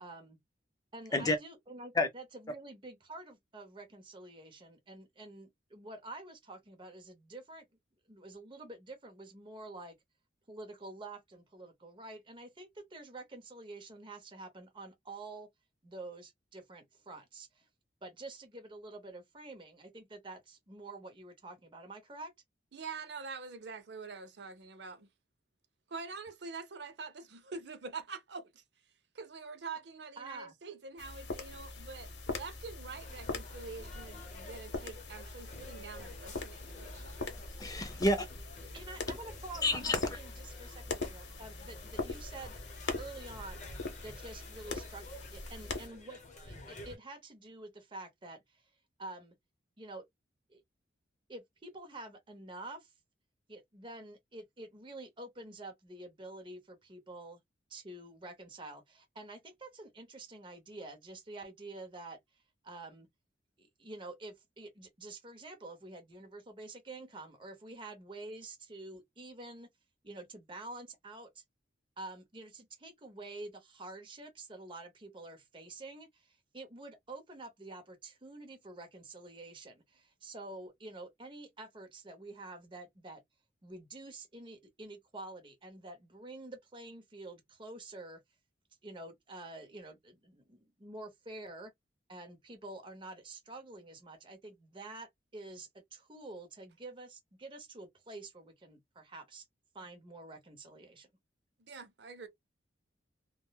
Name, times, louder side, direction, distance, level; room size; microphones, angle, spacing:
voice 1, 0.0-0.4 0.9-7.7 8.1-10.0 10.5-15.5 15.8-17.6 18.0-22.3 30.2-30.5 38.7-42.6 43.0-43.7 44.0-45.1 45.3-48.6 49.0-49.3 49.8-50.0 50.5-50.6 51.3-52.9 53.5-57.4 57.7-62.2 62.6-63.1 63.6-69.7 70.0-71.4 72.0-83.2 83.6-88.2 88.8-91.7 92.1-99.4 99.7-101.1, right 2 dB, 25° right, 0.7 m, -48 dB
voice 2, 22.7-25.1 25.9-28.6 29.1-37.3 101.6-102.3, right 4 dB, 65° right, 0.6 m, -45 dB
sound 1, 31.0-45.9, left 3 dB, 75° left, 0.8 m, -42 dB
sound 2, 32.9-47.0, left 1 dB, 40° left, 0.8 m, -51 dB
voice 3, 37.6-38.3 39.6-40.2, left 2 dB, 20° left, 0.4 m, -29 dB
3.6 x 2.1 x 2.2 m
head